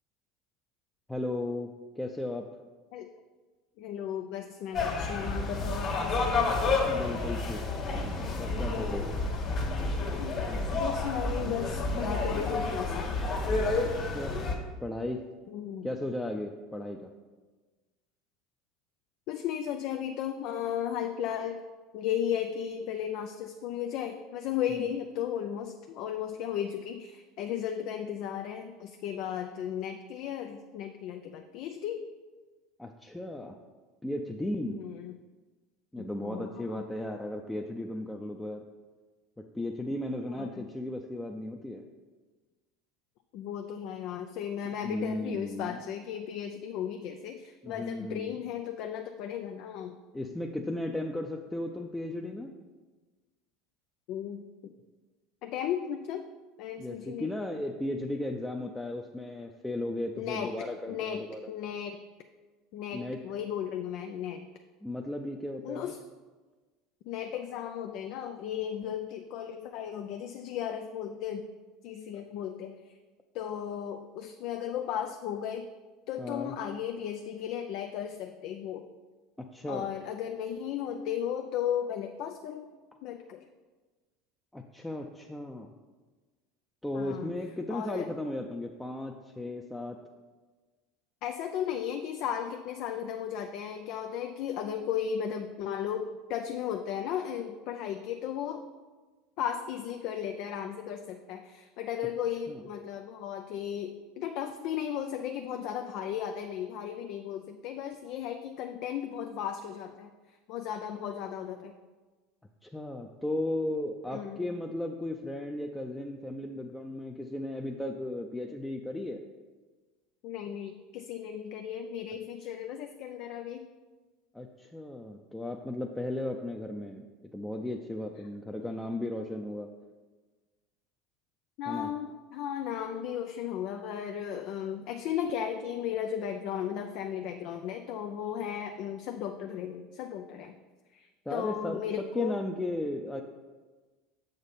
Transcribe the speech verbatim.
Hello. कैसे हो आप? Hello- hello. बस मैं अच्छी हूँ, आप बताओ आप कैसे हो। बिल्कुल ठीक। और क्या कर रहे थे? कुछ नहीं, बस पढ़ाई कर रही थी थोड़ा सा। अच्छा। पढ़ाई? हम्म, क्या सोचा है आगे पढ़ाई का? कुछ नहीं सोचा अभी तो अ, हाल फिलहाल यही है कि पहले मास्टर्स पूरी हो जाए। वैसे हो ही हम्म। गई, अब तो ऑलमोस्ट ऑलमोस्ट क्या हो ही चुकी। रिजल्ट का इंतजार है, उसके बाद नेट क्लियर। नेट क्लियर के बाद पीएचडी। अच्छा। पीएचडी? हम्म। ये तो बहुत अच्छी हाँ। बात है यार, अगर पीएचडी तुम कर लो तो यार। बट पीएचडी मैंने सुना है अच्छे और अच्छे की बस की बात नहीं होती है। वो तो है यार, सही में मैं भी डर रही हूँ इस बात हम्म। से कि पीएचडी होगी कैसे। बट जब हम्म। ड्रीम है तो करना तो पड़ेगा ना। इसमें कितने अटेम्प्ट कर सकते हो तुम पीएचडी में? अटेम्प्ट मतलब मैं जैसे समझी कि नहीं। ना, पीएचडी का एग्जाम होता है, उसमें फेल हो गए तो फिर नेट दोबारा करते हैं नेट दोबारा। Net net net? वही बोल रही हूँ मैं, नेट। मतलब ये क्या होता है फिर? उस नेट एग्जाम होते हैं ना, ये क्वालिफाई हो गया जिसे जीआरएफ बोलते हैं, जीसीएफ बोलते हैं। तो उसमें अगर वो पास हो गए तो तुम हाँ। आगे पीएचडी के लिए अप्लाई कर सकते हो। अच्छा। और अगर नहीं होते हो तो पहले पास करो बैठकर। अच्छा। अच्छा। तो हाँ। इसमें कितने साल और खत्म हो जाते होंगे, पाँच छः सात? ऐसा तो नहीं है कि साल कितने साल खत्म हो जाते हैं। क्या होता है कि अगर कोई मतलब मान लो टच में होता है ना अ, पढ़ाई के, तो वो पास इजली कर लेता है, आराम से कर सकता है। बट अगर कोई अच्छा। मतलब बहुत ही, इतना टफ भी नहीं बोल सकते कि बहुत ज्यादा भारी आता है, नहीं भारी भी नहीं बोल सकते, बस ये है कि कंटेंट बहुत वास्ट हो जाता है। बहुत ज्यादा बहुत ज्यादा हो जाता है। अच्छा। तो आपके हम्म। मतलब कोई फ्रेंड या कजिन फैमिली बैकग्राउंड में किसी ने अभी तक पीएचडी करी है? नहीं नहीं, किसी ने नहीं करी है, मेरे ही फ्यूचर है अच्छा। बस इसके अंदर अभी। अच्छा। तो आप मतलब पहले हो अपने घर में, ये तो बहुत ही अच्छी बात है, घर का नाम भी रोशन होगा। है ना? नाम, हाँ नाम भी रोशन होगा, पर एक्चुअली ना क्या है कि मेरा जो बैकग्राउंड मतलब फैमिली बैकग्राउंड है तो वो है अम, सब डॉक्टर भरे हुए, सब डॉक्टर हैं। सारे तो सब मेरे सबके को नाम के?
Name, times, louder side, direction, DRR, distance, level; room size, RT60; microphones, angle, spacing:
voice 1, 1.1-1.7 1.9-2.5 6.9-7.8 8.4-9.1 13.8-14.3 14.8-15.2 15.8-17.1 24.7-24.9 32.8-33.5 34.0-34.8 35.9-38.6 39.5-41.8 44.8-45.8 47.6-48.3 50.1-52.5 56.8-61.5 62.9-63.2 64.8-65.9 72.1-72.2 76.2-76.5 79.4-79.9 84.5-85.7 86.8-90.0 102.5-102.6 112.6-119.2 124.3-127.0 127.3-129.7 131.7-131.9 141.3-143.2, left 1 dB, 5° left, 1 dB, 0.5 m, -35 dB
voice 2, 3.8-6.5 10.2-10.4 10.8-13.1 15.5-15.9 19.3-21.6 21.9-32.0 34.6-35.2 36.0-36.9 40.3-40.7 43.3-50.0 54.1-54.7 55.4-56.2 56.6-57.3 60.2-62.0 62.7-64.5 65.6-66.0 67.1-71.5 71.8-72.9 73.3-75.7 76.1-78.8 79.7-82.7 83.0-83.4 86.9-87.3 87.7-88.1 91.2-98.7 99.4-110.1 110.5-111.7 114.1-114.5 120.2-123.6 131.6-140.6 140.9-142.4, left 9 dB, 60° left, 5 dB, 0.4 m, -35 dB
sound 1, 4.7-14.6, left 3 dB, 45° left, 1.6 m, -30 dB
7.0 x 5.1 x 4.2 m, 1.3 s
hypercardioid pair, 90°, 0 cm